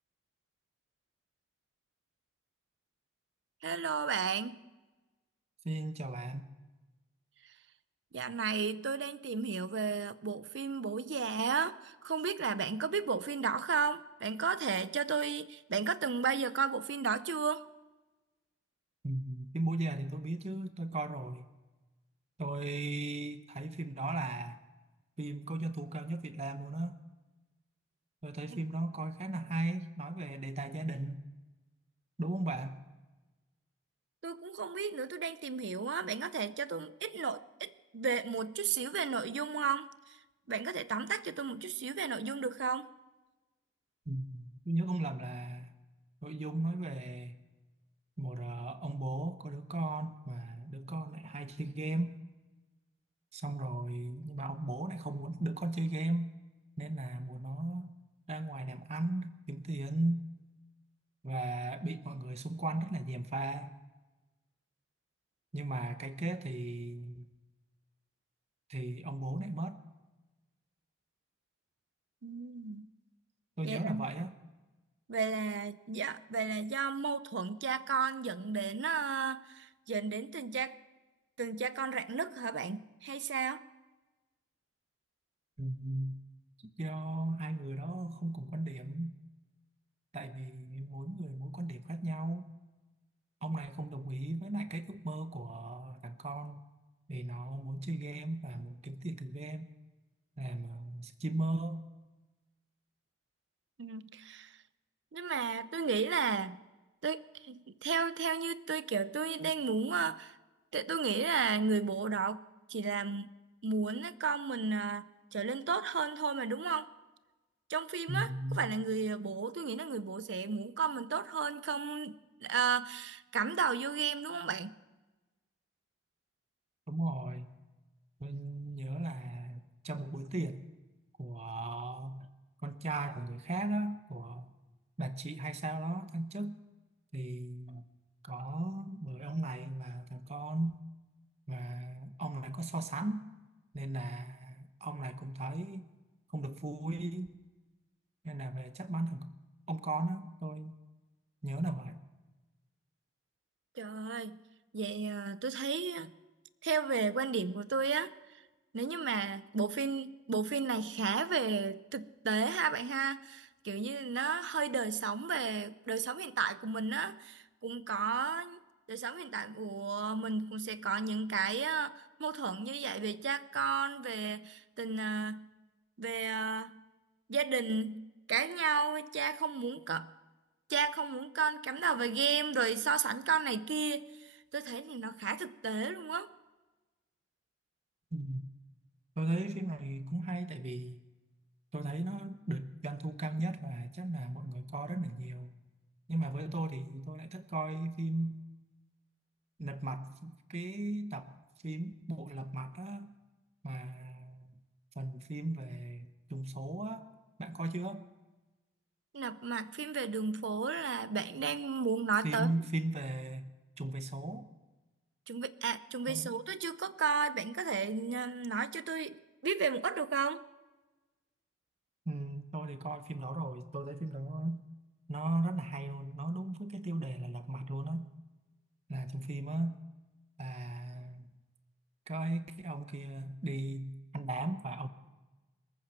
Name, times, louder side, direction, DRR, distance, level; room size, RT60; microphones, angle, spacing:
voice 1, 3.6-4.6 8.1-17.6 34.2-39.9 40.5-42.9 72.2-72.9 73.6-74.1 75.1-80.8 81.4-83.6 103.8-104.5 105.1-106.6 107.0-110.3 110.7-112.4 112.7-113.3 113.6-115.1 115.3-116.9 117.7-124.7 153.8-154.4 154.7-156.1 156.6-158.1 158.7-168.6 168.9-175.5 176.0-176.7 177.3-178.0 178.3-180.1 180.7-186.3 209.1-212.5 215.3-219.2 219.4-220.4, right 5 dB, 85° right, 16 dB, 0.6 m, -33 dB
voice 2, 5.6-6.5 19.0-21.4 22.4-24.6 25.2-27.0 28.2-31.2 32.2-32.8 44.1-45.7 46.2-47.4 48.2-52.2 53.3-56.3 56.8-57.9 58.3-60.2 61.2-63.7 65.5-67.3 68.7-69.8 73.6-74.4 85.6-86.2 86.8-89.1 90.1-92.5 93.4-96.6 97.1-99.7 100.4-101.9 118.1-118.6 126.9-127.6 128.2-130.6 131.2-132.3 132.6-134.5 135.0-136.6 137.1-137.8 138.2-140.8 141.5-143.2 143.7-145.8 146.3-147.4 148.2-149.3 149.7-150.7 151.4-152.0 188.1-188.4 189.2-191.0 191.7-195.5 196.1-198.4 199.6-201.4 201.6-203.1 203.6-204.5 205.0-207.1 207.4-208.0 212.2-214.5 216.1-216.4 222.1-224.6 225.1-228.1 228.9-229.8 230.4-231.3 232.1-234.9, right 2 dB, 35° right, 11 dB, 0.9 m, -37 dB
21.5 x 14.0 x 4.4 m, 1.1 s
head